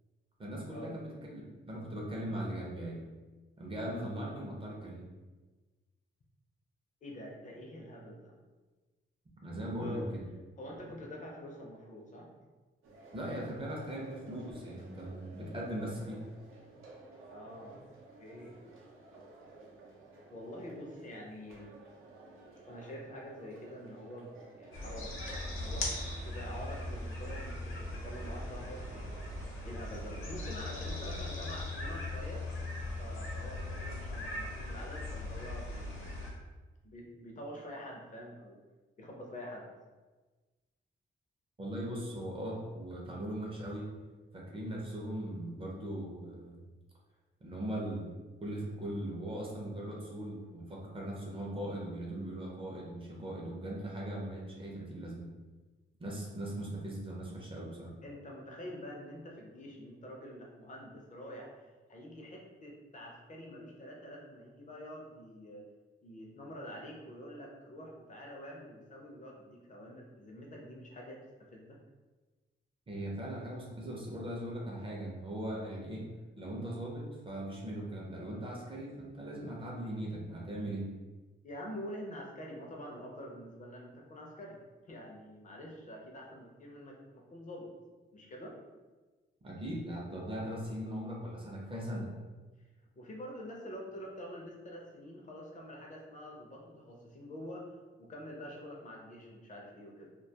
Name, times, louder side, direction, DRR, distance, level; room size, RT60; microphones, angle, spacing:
voice 1, 0.4-3.0 3.6-5.1 9.4-10.2 13.1-16.2 41.6-43.9 44.3-46.6 47.4-48.1 48.4-55.3 56.0-57.9 72.9-76.1 76.4-80.9 89.4-92.1, right 1 dB, 25° right, -2 dB, 0.4 m, -39 dB
voice 2, 7.0-8.3 9.7-10.1 10.6-12.3 17.3-17.9 18.2-18.7 20.3-21.8 22.7-29.3 29.6-32.4 33.0-36.3 36.8-38.6 39.0-39.6 58.0-61.5 61.9-65.7 66.0-71.2 71.5-71.8 81.4-87.7 88.1-88.6 93.0-97.7 98.0-100.1, equal, 40° left, -1 dB, 0.4 m, -46 dB
sound 1, 12.8-32.0, right 3 dB, 85° right, 0.5 m, -55 dB
sound 2, 24.7-36.3, left 2 dB, 85° left, 0.6 m, -39 dB
2.3 x 2.2 x 2.7 m, 1.3 s
wide cardioid pair, 160°, 20 cm